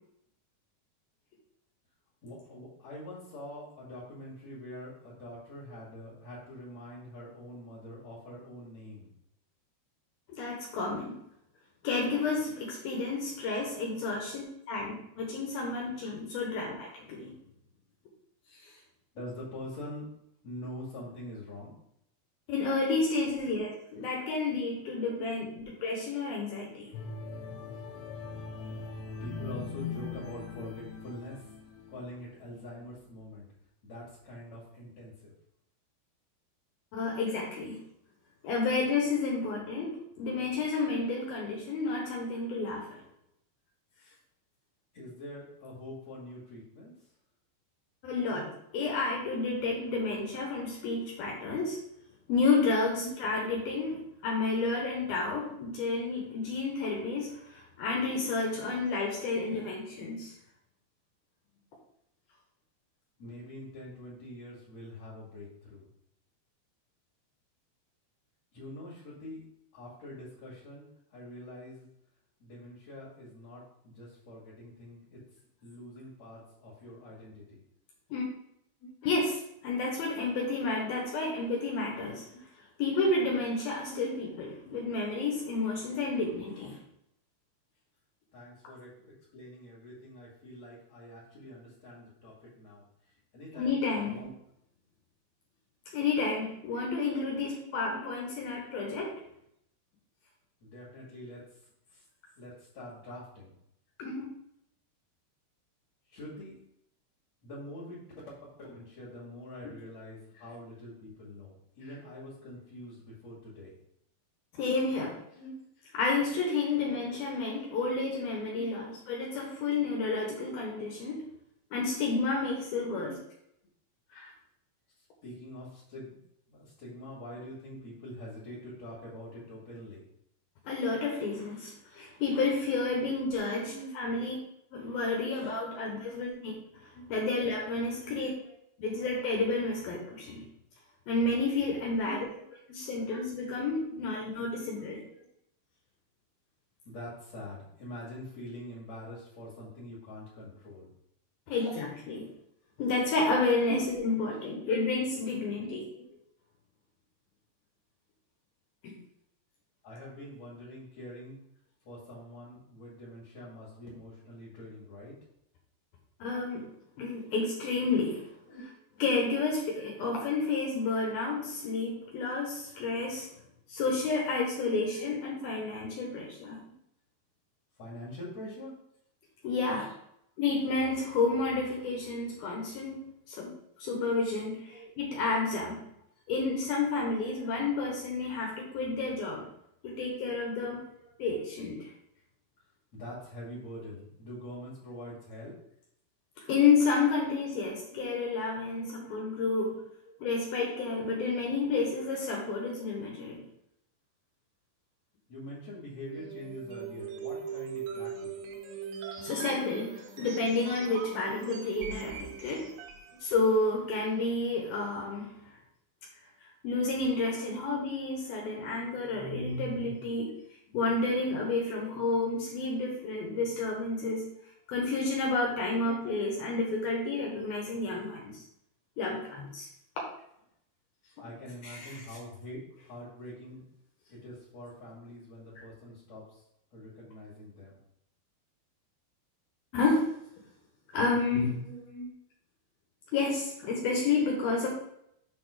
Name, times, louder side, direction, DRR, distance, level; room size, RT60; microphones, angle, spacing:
voice 1, 2.2-9.1 12.6-12.7 16.4-16.7 19.1-20.1 20.4-21.8 23.3-23.6 25.0-25.7 27.0-27.1 29.2-31.4 31.9-33.5 33.8-35.3 39.3-39.6 39.9-40.0 41.0-41.3 44.9-46.9 53.0-53.1 55.6-55.7 58.6-59.0 59.4-59.7 63.2-65.8 68.5-69.4 69.7-71.9 72.4-75.2 75.6-77.6 78.8-78.9 80.9-81.4 82.3-82.5 83.8-84.2 84.6-84.9 88.3-92.8 93.3-94.3 97.5-97.6 97.8-98.2 100.6-101.4 101.9-102.0 102.4-103.5 106.1-106.6 107.4-108.0 108.6-113.8 115.4-115.6 116.7-117.0 117.8-118.1 118.5-118.8 122.9-123.2 125.0-126.2 126.5-130.0 132.9-134.1 135.4-136.2 136.9-137.1 138.0-138.6 142.0-142.4 143.5-144.0 144.8-144.9 145.1-145.3 146.8-150.9 153.6-154.0 155.6-156.0 159.8-161.4 161.8-165.2 168.5-168.7 170.0-170.1 171.4-171.5 173.0-173.1 174.6-175.4 177.8-178.7 184.7-184.9 187.4-187.5 188.5-189.1 189.9-190.0 190.9-191.4 192.9-195.5 197.3-198.3 198.7-199.5 202.8-202.9 205.3-208.4 211.3-211.6 213.1-213.2 217.4-217.8 218.6-218.7 221.7-221.9 225.8-226.2 227.8-227.9 231.2-233.7 234.1-236.4 236.7-237.8 241.6-242.1, equal, 45° left, -8 dB, 2.8 m, -45 dB
voice 2, 10.3-11.2 11.8-17.3 22.5-26.9 36.9-37.8 38.4-39.9 40.2-43.0 48.0-51.8 52.3-60.3 78.1-78.3 79.0-82.3 82.8-86.8 93.5-94.2 95.9-99.1 104.0-104.3 114.6-115.1 115.9-121.2 121.7-123.1 124.1-124.3 130.7-134.3 134.7-136.5 137.1-138.3 138.8-140.4 141.1-142.3 142.7-145.0 151.5-152.3 152.8-155.8 158.8-158.9 166.2-166.7 167.0-168.3 169.0-173.3 173.7-176.6 179.4-179.9 180.4-183.0 183.3-185.8 186.3-189.4 189.8-190.9 191.2-191.9 196.4-199.8 200.2-203.4 209.2-212.7 213.2-215.4 216.6-220.4 220.7-224.3 224.7-228.3 229.0-229.7 231.6-232.0 239.7-240.1 240.9-241.6 243.1-244.7, left 3 dB, 70° left, -1 dB, 2.8 m, -30 dB
sound 1, 26.9-32.2 32.7-32.9, left 4 dB, 90° left, 2.8 m, -40 dB
sound 2, 206.0-213.2, right 6 dB, 85° right, 3.0 m, -40 dB
7.1 x 4.3 x 4.9 m, 0.75 s
omnidirectional pair, 4.9 m